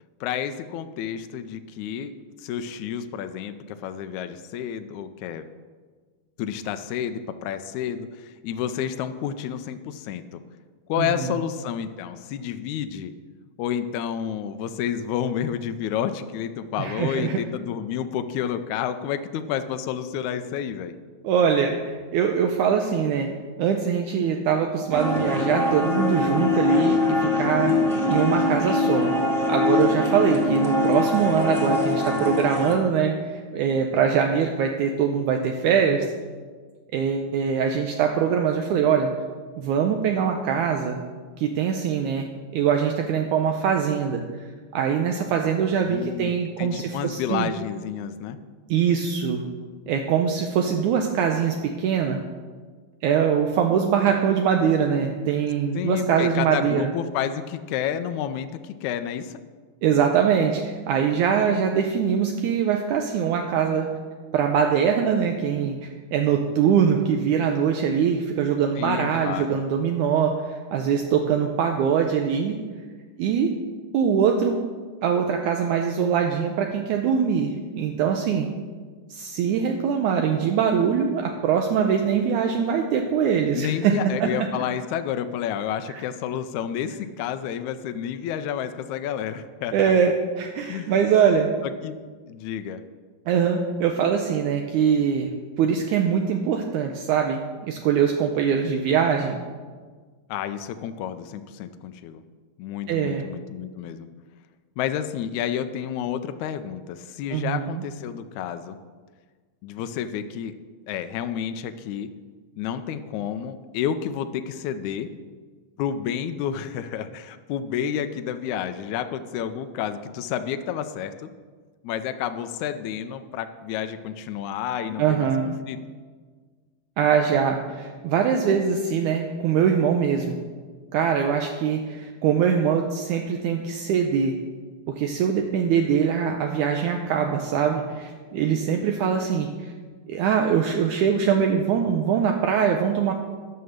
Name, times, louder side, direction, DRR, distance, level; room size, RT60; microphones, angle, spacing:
voice 1, 0.2-2.1 2.4-5.4 6.4-10.4 10.9-13.1 13.6-20.9 45.8-46.3 46.6-48.4 55.7-59.4 68.8-69.6 83.5-89.9 90.7-90.9 91.6-91.9 92.2-92.8 100.3-102.2 102.6-104.1 104.8-108.8 109.6-110.5 110.9-112.1 112.6-115.1 115.8-121.3 121.8-125.3 125.7-125.8, left 9 dB, 80° left, 9 dB, 1.8 m, -30 dB
voice 2, 11.0-11.3 16.8-17.4 21.2-23.3 23.6-29.1 29.5-36.1 36.9-39.1 39.6-41.0 41.4-42.3 42.5-44.2 44.7-47.5 48.7-49.5 49.9-52.2 53.0-56.9 59.8-63.9 64.3-70.4 70.7-72.6 73.2-73.5 73.9-74.6 75.0-78.5 79.1-84.3 85.9-86.0 89.7-91.5 93.3-97.4 97.7-99.4 102.9-103.3 107.3-107.8 125.0-125.6 127.0-130.4 130.9-134.4 134.9-139.7 140.1-143.1, right 7 dB, 75° right, 3 dB, 2.0 m, -23 dB
sound 1, 24.9-32.7, left 2 dB, ahead, 0.9 m, -23 dB
11.0 x 6.8 x 6.4 m, 1.5 s
omnidirectional pair, 3.8 m